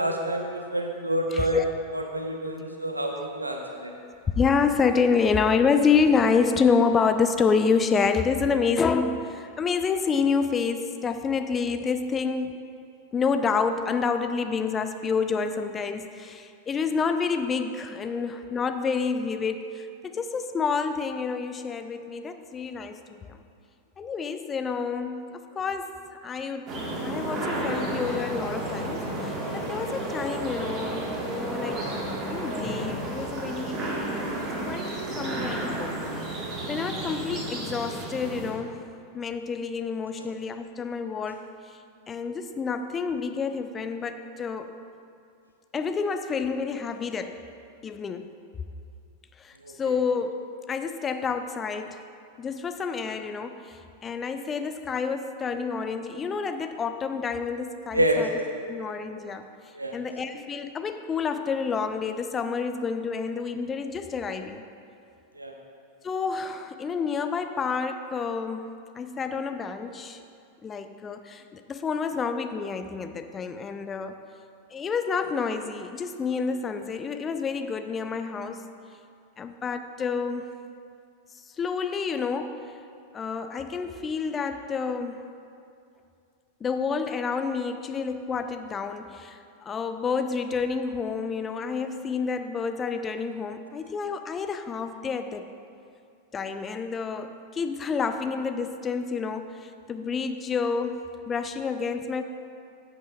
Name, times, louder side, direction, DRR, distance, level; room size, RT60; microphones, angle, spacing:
voice 1, 0.0-1.6 1.9-3.9 40.2-40.3 49.6-49.7 57.9-58.3 59.1-59.3 59.7-60.0 65.3-65.5, equal, 85° right, 2 dB, 0.9 m, -28 dB
voice 2, 1.3-1.7 4.4-12.6 13.1-23.4 24.0-26.0 26.2-26.7 27.0-31.8 32.3-33.9 34.7-36.4 36.7-38.8 39.1-41.5 42.1-44.8 45.7-47.4 47.8-48.4 49.4-50.3 50.7-52.0 52.4-58.3 58.7-59.5 59.9-64.6 66.0-68.6 69.0-70.2 70.6-74.2 74.7-78.6 79.4-80.5 81.6-82.7 83.1-85.2 86.6-95.5 96.3-102.2, left 5 dB, 20° left, 8 dB, 0.5 m, -28 dB
sound 1, 26.7-38.5, right 1 dB, 30° right, 1.6 m, -32 dB
13.5 x 8.1 x 2.4 m, 2.5 s
figure-of-eight pair, 90°, 0 cm